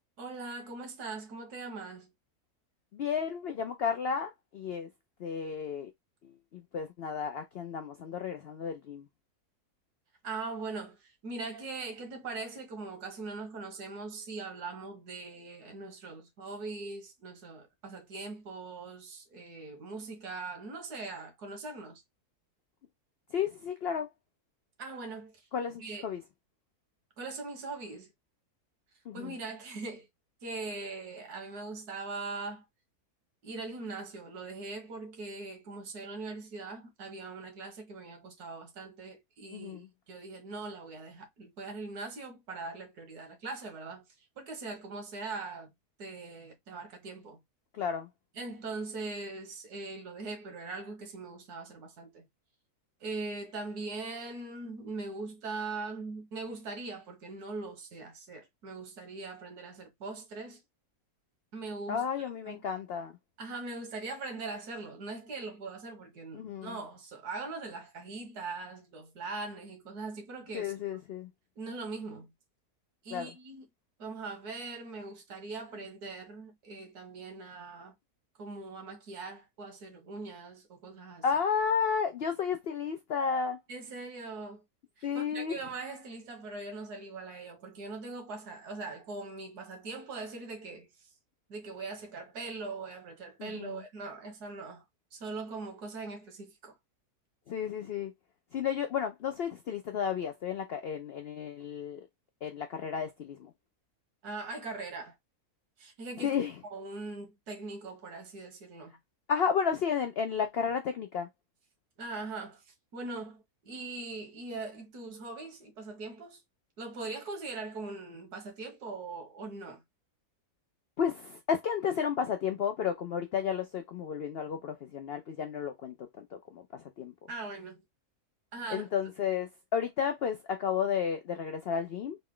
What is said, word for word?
Hola, ¿cómo estás? ¿Cómo te llamas? Bien, me llamo Carla y este, y, y pues nada, aquí andamos, ando regresando del gym. Ah, bueno, mira, ¿qué, qué te parece? Como casi no nos conocemos, si hablamos de nuestros hobbies, nuestros pasatiempos, eh, música, no sé, a conocernos. Sí, sí, sí, claro. Ah, bueno, ¿Cuáles son tus eh, hobbies? ¿cuáles son mis hobbies? Pues Ujú. mira, que, que a mí me gustaba ir al gimnasio. Lo dejé porque como estoy en la universidad, había una clase que me había costado bastante Ujú. y yo dije, no, la voy a dejar, voy al gimnasio para darle prioridad a la clase, ¿verdad? Porque sea como sea, te, te abarca tiempo. Claro. Entonces eh, lo dejé, pero era algo que sí me gustaba hacer bastante. Eh, también me gusta, me gustaría, porque no lo sé hacer, me gustaría aprender a hacer postres. Me gusta. Ay, a mí me encanta. Ajá, me gustaría aprender a hacerlo. No es que lo puedo hacer porque Ujú. no, so- hago lo de las cajitas, los flanes y cosas así, pero que Sí, es- sí, sí, no es lo mismo. claro. Y vamos a ver, me gustaría aprender eh, también a como a maquillar o hacer uñas o cosas así. Ah, yo soy estilista. En serio. Pues creo que mi Sí. mamá es estilista, pero yo no salí igual a ella, porque yo no tengo pasa, o sea, con mi pasatiempo decir de que, de que voy a secar pelo, voy a planchar pelo, Ujú. no, eso no, solo como cosas en específico. Sí, sí, sí. Sí, no, yo, bueno, no soy estilista todavía, estoy en la, ca- en, en el, en la carrera de estilismo. Ah, hay carrera. Es que aquí es Sí. como un técnico, por así decirlo. Ajá, bueno, sí, en, en la carrera técnica. Ajá. Bueno, ¿y, y, eh, ¿y tus hobbies y pasatiempos? ¿Lo podrías considerar como un pasatiempo o, o no? Pues es que antes era un pasatiempo, pero como ahorita ya lo estoy como volviendo algo profesional, pues ya no lo cuento tanto como pasatiempo. Ah, bueno. Ajá. Entonces, ahorita pues acabo de, de regresar al gym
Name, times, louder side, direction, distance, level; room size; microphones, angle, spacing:
voice 1, 0.2-2.1 10.2-22.0 24.8-25.4 25.8-26.1 27.2-28.1 29.1-30.1 30.4-32.6 33.4-44.0 44.4-45.7 46.0-47.4 48.3-52.2 53.0-60.6 61.5-62.6 63.4-70.7 71.6-72.3 73.0-73.7 74.0-77.9 78.4-81.4 83.7-84.6 85.0-91.1 91.5-94.8 95.1-96.8 104.2-105.2 105.8-109.0 112.0-116.4 116.8-119.8 127.3-127.8 128.5-128.9, right 3 dB, 80° right, 1.7 m, -41 dB
voice 2, 2.9-4.9 5.2-5.9 6.5-9.1 23.3-24.1 25.5-26.2 29.1-29.3 39.5-39.9 47.7-48.1 61.9-63.1 66.3-66.7 70.5-71.3 73.1-73.3 81.2-83.6 85.0-85.6 93.4-93.8 97.5-98.1 98.5-102.1 102.4-103.5 106.2-106.5 109.3-111.3 121.0-126.3 126.5-127.1 128.7-132.2, left 7 dB, 85° left, 0.5 m, -32 dB
4.0 x 2.2 x 3.6 m
omnidirectional pair, 1.7 m